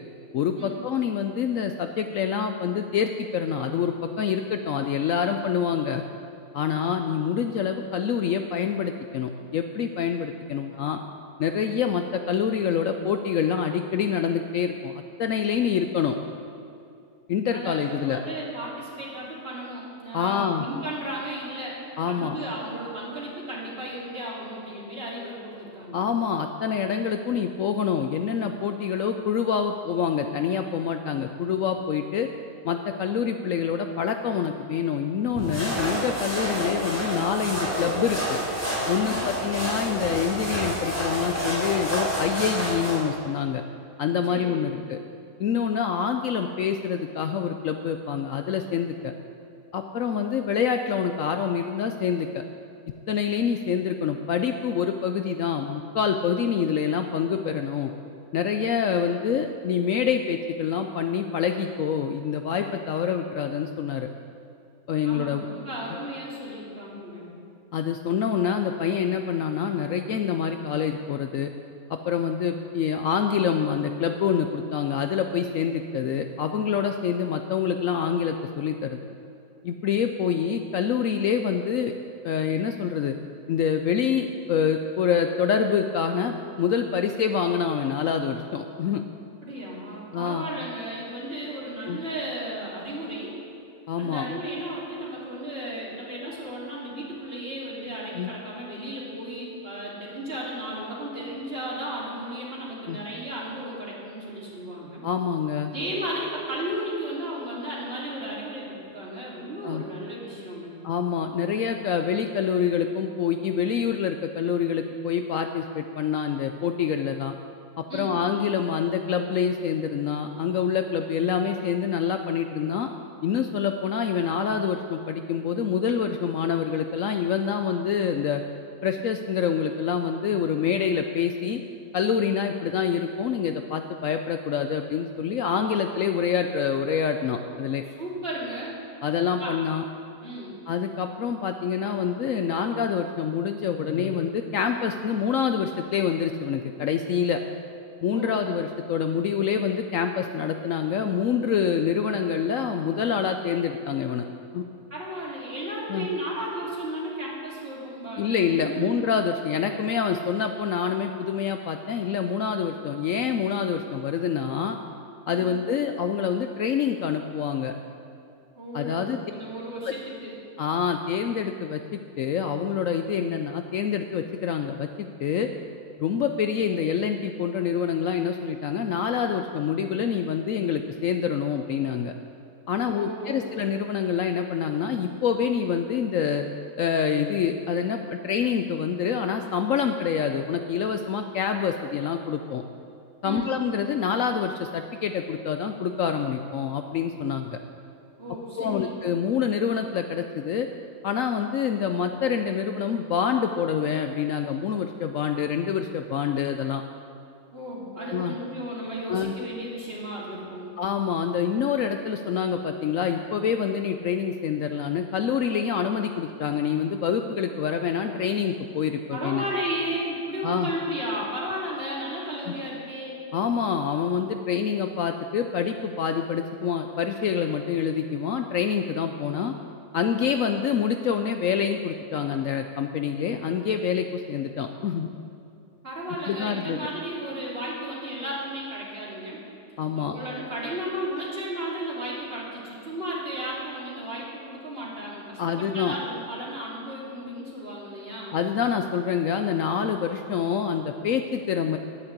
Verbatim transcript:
ஒரு பக்கம் நீ வந்து இந்த சப்ஜெக்ட்ல எல்லாம் வந்து தேர்ச்சி பெறணும். அது ஒரு பக்கம் இருக்கட்டும். அது எல்லாரும் பண்ணுவாங்க. ஆனா, நீ முடிஞ்ச அளவு கல்லூரிய பயன்படுத்திக்கணும். எப்படி பயன்படுத்திக்கணும்னா, நிறைய மத்த கல்லூரிகளோட போட்டிகள்லாம் அடிக்கடி நடந்துகிட்டே இருக்கும். அத்தனையிலயும் நீ இருக்கணும். இன்டர் அதாவது காலேஜ் இதுல. வந்து பார்ட்டிசிபேட் மட்டும் பண்ணணும். ஆ ஆ, வின் பண்றாங்க இல்ல. ஆமா. பங்கு அவங்களோட பங்களிப்பு கண்டிப்பா இருந்தே ஆகணும் அப்படிங்கிற மாரி அறிவுரை குடுத்துருக்காங்க. ஆமா. அத்தன இடங்களுக்கும் நீ போகணும். என்னென்ன போட்டிகளோ குழுவாவும் போவாங்க. தனியா போமாட்டாங்க. குழுவா போயிட்டு, மத்த கல்லூரி பிள்ளைகளோட பழக்கம் உனக்கு வேணும். இன்னொன்னு எங்க கல்லூரியிலே வந்து நான்கு, ஐந்து கிளப் இருக்கு. ஒண்ணு பார்த்தீங்கன்னா, இந்த என்ஜினியரிங் படிக்கிறவங்கலாம் சேர்ந்து ஏதோ ஐஐஇன்னு ஒண்ணு சொன்னாங்க. அந்த மாரி சரி. ஒண்ணு இருக்கு. இன்னொன்னு ஆங்கிலம் பேசுறதுக்காக ஒரு கிளப் வைப்பாங்க. அதுல சேர்ந்துக்க. அப்புறம் வந்து விளையாட்டுல உனக்கு ஆர்வம் இருந்தா சேர்ந்துக்க. இத்தனையிலயும் நீ சேர்ந்திருக்கணும். படிப்பு ஒரு பகுதி தான். முக்கால் பகுதி நீ இதுல எல்லாம் பங்கு பெறணும். நெறைய வந்து நீ மேடை பேச்சுக்கள்லாம் பண்ணி பழகிக்கோ. இந்த வாய்ப்ப தவற விட்டுறாதன்னு சொன்னாரு. அ ஆமா. எங்களோட ரொம்ப அருமையா சொல்லியிருக்காங்கங்க. அது சொன்ன உடனே அந்த பையன் என்ன பண்ணான்னா, நெறைய இந்த மாரி காலேஜ் போறது. அப்புறம் வந்து எ ஆங்கிலம் அந்த கிளப் ஒண்ணு குடுத்தாங்க. அதுல போய் சேர்ந்துக்கிட்டது. அவங்களோட சேர்ந்து மத்தவங்களுக்கெல்லாம் ஆங்கிலத்த சொல்லி தர்றது. இப்படியே போயி கல்லூரியிலே வந்து அ என்ன சொல்றது? இந்த வெளி அ புற தொடர்புக்கான முதல் பரிசே வாங்குனான் அவன் நாலாவது வருஷம். அப்படியா? ஆ. பரவாயில்லங்க. இது வந்து ஒரு ம். நல்ல அறிவுரை. அந்த ஆமா. அறிவுரையெல்லாம் வந்து நமக்கு வந்து நம்ம என்ன சொல்லுவோம்னா, அந்த வீட்டுக்குள்ளேயே வந்து அடங்கி ம். கிடக்காம வெளியில போய் அ தெரிஞ்சா தான் நாலு உலகம் தெரிஞ்சா தான் அது மூலியமா நமக்கு ம். நெறைய அனுபவம் கிடைக்கும்னு சொல்லி சொல்லுவாங்க. ஆமாங்க. அதே மாதிரி இப்ப கல்லூரிக்கு வந்து அவங்க வந்து அந்த மாதிரி ஒரு அறிவுரை குடுத்துருக்காங்க. ரொம்ப ஆ. ஒரு நல்ல விஷயங்க. ஆமா. நெறைய க வெளி கல்லூரிகளுக்கும் போயி, வெளியூர்ல இருக்க கல்லூரிகளுக்கு போய் பார்ட்டிசிபேட் பண்ணான் இந்த போட்டிகள்லலாம். அப்புறம் ம். ஆங்கிலம் அந்த கிளப்லயும் சேர்ந்திருந்தான். அங்க உள்ள கிளப் எல்லாமே சேர்ந்து நல்லா பண்ணிட்டு இருந்தான். இன்னும் சொல்லப்போனா, இவன் நாலாவது வருஷம் படிக்கும்போது, முதல் வருஷம் மாணவர்களுக்கெல்லாம் இவன் தான் வந்து இந்த ஃப்ரெஷர்ஸ்ங்கிறவங்களுக்கெல்லாம் வந்து ஒரு மேடையில பேசி, "கல்லூரினா இப்படிதான் இருக்கும். நீங்க இத பார்த்து பயப்படக்கூடாது." அப்படின்னு சொல்லி ஆங்கிலத்திலே உரையாற்ற உரையாடினான் அதிலே. சூப்பருங்க. அதெல்லாம் அப்பா! பண்ணான். ம். அதுக்கப்புறம் பார்த்தீங்கன்னா வந்து நான்காவது வருஷம் முடிஞ்ச உடனே வந்து கேம்பஸ்ன்னு மூணாவது வருஷத்திலே வந்துருச்சு இவனுக்கு கடைசியில. ஓ! மூன்றாவது வருஷத்தோட முடிவிலே வந்து கேம்பஸ் நடத்துனாங்க. மூன்று நிறுவனங்கள்ல முதல் ஆளா தேர்ந்தெடுத்தாங்க இவன. ம். பரவாயில்லையே. எல்லாருமே ம். நாலாவது வருஷம் தானே கேம்பஸ் வரும்பாங்க. இல்ல, இல்ல. மூன்றாவது வருஷம். எனக்குமே அவன் சொன்னப்போ நானுமே புதுமையா பார்த்தேன். இல்ல மூணாவது வருஷம். ஏன் மூணாவது வருஷம் வருதுன்னா, அது ம். வந்து அவங்கள வந்து ட்ரெய்னிங்க்கு அனுப்புவாங்க. ஓ! அதாவது அந்த ஒரு வருஷத்துக்கு. ஆ தேர்ந்தெடுத்து வச்சுக்கிட்டு, அவங்களோட இது என்னன்னா, தேர்ந்தெடுத்து வச்சுக்கிறாங்க. வச்சுக்கிட்டு, ரொம்ப பெரிய இந்த எல் அண்ட் டி போன்ற நிறுவனங்கள்லாம் என்ன சொல்லிட்டாங்க, நாலாவது வருஷம் முடிவுல நீ வந்து எங்களுக்கு சேர்ந்துரணும் அப்டின்னாங்க. ஆனா, ஒ வேறு ஓ! சில நிறுவனங்கள்லாம் என்ன பண்ணாங்கன்னா, இப்போவே நீ வந்து இந்த அ இது அது என்ன ட்ரெய்னிங்க்கு வந்துரு. ஆனா சம்பளம் கிடையாது. உனக்கு இலவசமா கேப் வசதியெல்லாம் குடுப்போம். ம். சம்பளம்ங்கிறது நாலாவது வருஷ சர்டிஃபிகேட்ட குடுத்தா தான் குடுக்க ஆரம்பிப்போம் அப்டின்னு சொன்னாங்க. ஓ! அப்போ சரி. அவனுக்கு மூணு நிறுவனத்தில கிடைச்சது. ஆனா வந்து இந்த மத்த ரெண்டு நிறுவனம் பாண்ட் போடுவேன் அப்டின்னாங்க. மூணு வருஷ பாண்டு, ரெண்டு வருஷ பாண்டு அதெல்லாம். ஓ! அது ஆ, கொஞ்சம் நம்ம ஆ. யோசிக்க வேண்டிய விஷயமா அது இருக்கும். ஆமா. அந்த இன்னொரு இடத்துல சொன்னாங்க பார்த்தீங்களா, இப்பவே வந்து நீ ட்ரெய்னிங் சேர்ந்துரலான்னு. கல்லூரியிலயும் அனுமதி குடுத்துட்டாங்க. நீ வந்து வகுப்புகளுக்கு வர வேணாம், ட்ரெய்னிங்க்கு போயிரு இப்பவேன்னு. பரவாயில்லையே! இப்படி ஆ. ஒரு கல்லூரியா? பரவால்லங்க. நல்ல கல்லூரியா இருக்கே! ஆமா. அவன் வந்து ட்ரெய்னிங்க பார்த்துட்டு, படிப்பு பாதி படிச்சுக்குவான். பரீட்சைகள மட்டும் எழுதிக்குவான். ட்ரெய்னிங்க்கு தான் போனான். அங்கேயே வந்து முடிச்ச உடனே வேலையும் குடுத்துட்டாங்க அந்த கம்பெனிலே. அங்கேயே வேலைக்கும் சேர்ந்துட்டான். பரவால்லங்க. இப்படிதான் இந்த இருந்தது. மாதிரி ஒரு வாய்ப்பு வந்து எல்லாருக்குமே கிடைக்காதுங்க. ஆமா. அவங்களோட கடினமா உழைச்சதுனால இந்த வாய்ப்பு கிடைச்சிச்சு. சும்மா இருக்க யாருக்கும் வந்து இந்த வாய்ப்பு குடுக்க மாட்டாங்க. கஷ்டப்பட்டா அதுதான். தான் அதோட பலன அனுபவிக்க முடியும்னு சொல்லுவாங்க இல்லையா? அதுதான் நான் சொல்றேங்க. அந்த நாலு வருஷம் அந்த பேச்சு திறமை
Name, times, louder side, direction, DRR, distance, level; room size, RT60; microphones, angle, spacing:
voice 1, 0.3-6.0 6.5-11.0 11.4-14.9 15.2-16.2 17.3-18.2 20.1-20.6 22.0-22.4 25.9-32.3 32.6-38.4 38.9-43.6 44.0-45.0 45.4-49.1 49.7-52.4 53.1-57.9 58.3-64.1 64.9-65.5 67.7-71.5 71.9-79.1 79.6-81.9 82.2-83.1 83.5-89.0 90.1-90.5 91.9-92.0 93.9-94.3 98.1-98.3 102.9-103.0 105.0-105.7 109.6-109.8 110.8-117.4 117.8-122.9 123.2-128.4 128.8-131.6 131.9-137.8 139.0-139.8 140.7-147.4 148.0-154.3 154.5-154.7 155.9-156.1 158.2-164.8 165.3-167.7 168.7-169.2 169.8-169.9 170.6-175.5 176.0-182.1 182.7-186.4 186.8-192.6 193.2-197.6 198.6-200.7 201.0-206.8 208.1-208.4 209.1-209.3 210.8-219.4 220.4-220.7 222.5-222.6 223.3-229.5 229.9-235.1 236.3-236.8 239.8-240.2 245.4-246.0 248.3-251.8, left 7 dB, 70° left, 7 dB, 0.9 m, -26 dB
voice 2, 17.5-21.8 22.0-26.0 39.0-39.2 44.3-44.8 65.0-67.3 89.4-93.3 94.0-105.0 105.7-110.8 117.9-118.2 138.0-138.7 139.4-139.6 140.2-140.5 148.1-148.5 154.9-159.0 165.3-165.5 168.6-170.3 182.8-183.5 193.2-193.5 198.2-199.0 207.5-210.7 219.1-223.2 235.8-239.4 239.9-248.3, equal, 35° right, -5 dB, 3.2 m, -34 dB
sound 1, 35.4-43.0, equal, 10° left, 3.5 m, -29 dB
10.5 x 9.7 x 8.4 m, 2.5 s
omnidirectional pair, 1.6 m